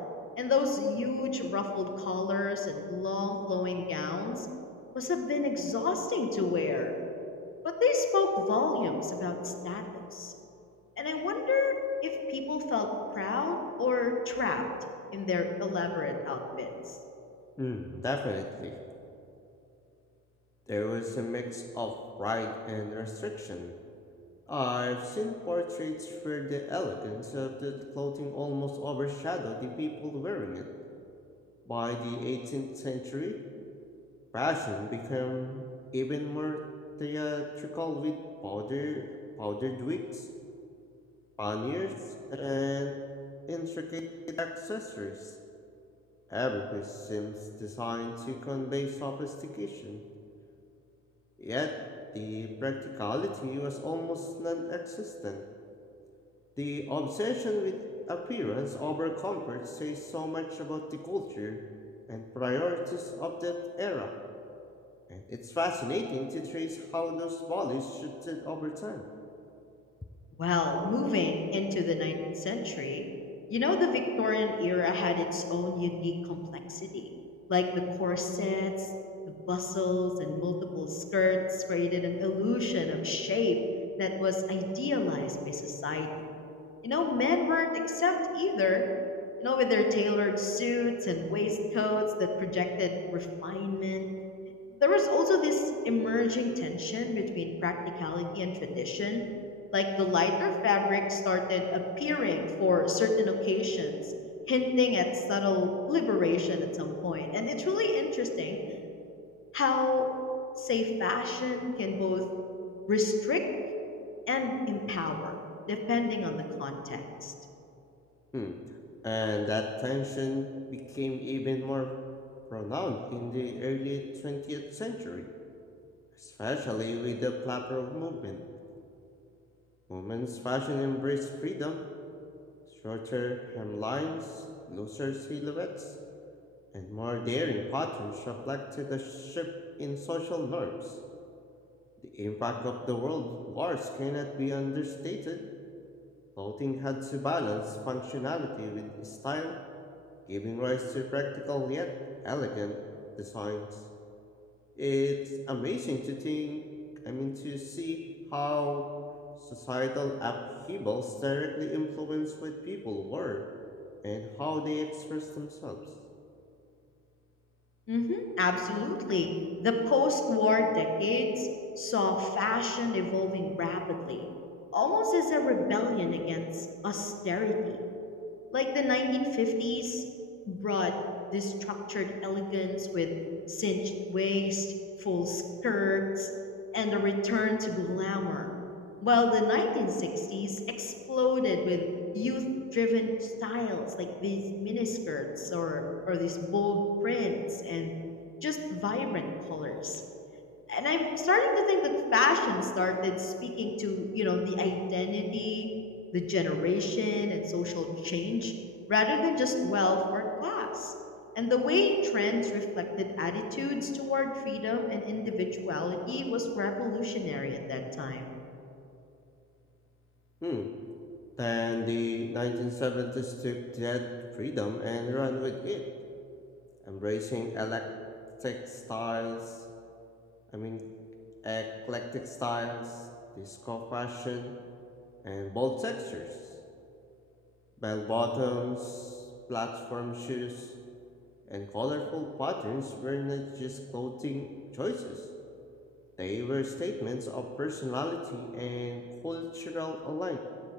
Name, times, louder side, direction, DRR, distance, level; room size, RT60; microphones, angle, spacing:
voice 1, 0.4-4.5 4.9-6.9 7.6-9.8 10.1-10.3 11.0-11.8 12.0-14.6 15.1-17.0 70.4-73.0 73.5-76.4 76.7-77.1 77.5-78.9 79.5-83.6 84.0-86.3 86.8-88.8 89.4-94.1 94.8-99.2 99.7-104.1 104.5-108.6 109.5-110.1 110.6-112.2 112.9-113.4 114.3-115.4 115.7-117.3 167.9-169.3 169.6-171.5 171.8-174.2 174.7-177.8 178.5-180.0 180.5-180.9 181.3-183.1 183.5-184.7 185.0-186.3 186.7-188.5 189.0-191.9 192.1-192.4 192.7-197.4 197.6-197.9 198.4-200.0 200.7-205.7 206.1-208.5 208.9-210.9 211.3-218.2, left 3 dB, 45° left, 5 dB, 1.6 m, -29 dB
voice 2, 17.6-18.8 20.7-23.7 24.5-30.7 31.7-33.4 34.3-35.7 35.9-36.7 37.0-40.3 41.4-43.0 43.5-44.0 44.3-45.4 46.3-50.0 51.4-51.8 52.1-55.5 56.6-61.6 62.1-64.2 65.1-69.0 118.3-118.6 119.0-122.0 122.5-125.3 126.2-128.4 129.9-131.8 132.7-136.0 136.7-141.0 142.1-145.5 146.4-149.6 150.3-152.0 152.2-152.8 153.2-153.9 154.8-156.7 157.0-158.9 159.4-163.5 164.0-165.9 220.4-220.7 221.4-225.9 226.8-227.9 228.4-229.7 230.5-230.9 231.4-233.1 233.4-234.6 235.2-236.6 237.8-240.7 241.5-245.3 246.2-250.4, left 2 dB, 10° left, 5 dB, 0.7 m, -34 dB
15.5 x 14.0 x 3.6 m, 2.8 s
cardioid pair, 90°, 30 cm